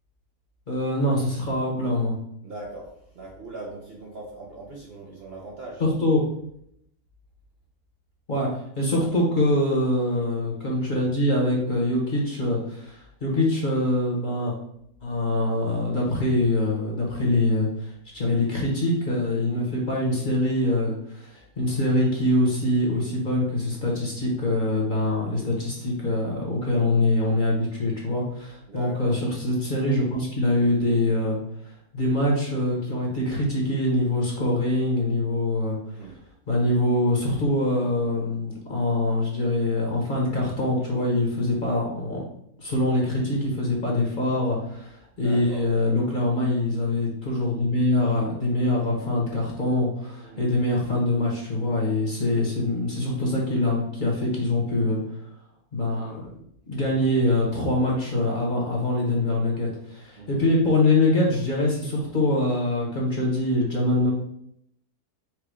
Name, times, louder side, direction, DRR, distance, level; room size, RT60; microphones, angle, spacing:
voice 1, 0.7-2.2 5.8-6.2 8.3-8.5 8.8-14.5 15.0-31.4 31.9-35.8 36.5-42.2 42.6-55.0 55.7-56.3 56.7-64.1, left 1 dB, 35° left, -2 dB, 1.1 m, -24 dB
voice 2, 2.4-5.8 8.9-9.1 19.5-19.7 28.7-29.2 35.9-36.2 45.1-45.6 50.2-50.5 55.9-56.2 60.2-60.4, right 2 dB, 50° right, -2 dB, 0.8 m, -40 dB
4.7 x 2.4 x 4.7 m, 0.74 s
omnidirectional pair, 1.6 m